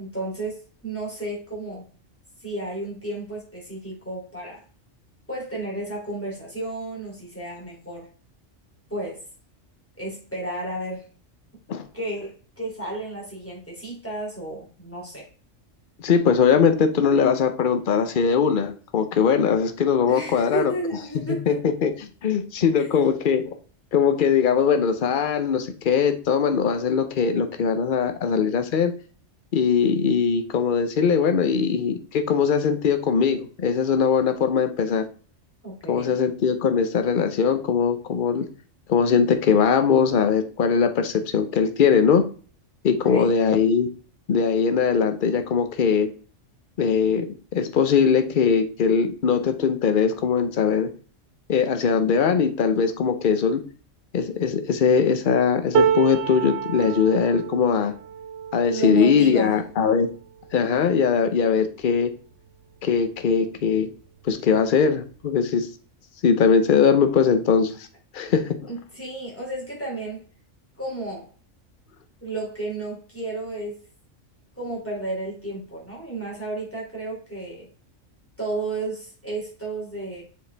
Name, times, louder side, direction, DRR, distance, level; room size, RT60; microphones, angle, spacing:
voice 1, 0.0-1.9 2.4-4.6 5.3-8.1 8.9-9.2 10.0-11.1 11.9-15.3 20.1-21.7 22.7-22.8 35.6-36.1 43.0-43.3 58.7-59.6 68.7-70.3 70.8-71.3 72.2-73.8 74.6-77.7 78.4-80.2, right 2 dB, 10° left, -4 dB, 2.9 m, -32 dB
voice 2, 16.0-20.7 21.3-21.6 21.8-21.9 22.2-23.5 23.9-28.9 29.5-35.0 35.9-38.5 38.9-42.3 42.8-43.9 44.3-46.1 46.8-50.9 51.5-53.6 54.1-57.9 58.5-60.1 60.5-62.1 62.8-63.9 64.2-65.7 66.2-67.7 68.1-68.7, left 6 dB, 45° left, 8 dB, 0.8 m, -21 dB
sound 1, 55.7-61.9 62.5-62.7 63.0-63.7 64.7-64.8, right 7 dB, 85° right, 1.0 m, -29 dB
6.7 x 5.0 x 3.3 m, 0.40 s
omnidirectional pair, 1.3 m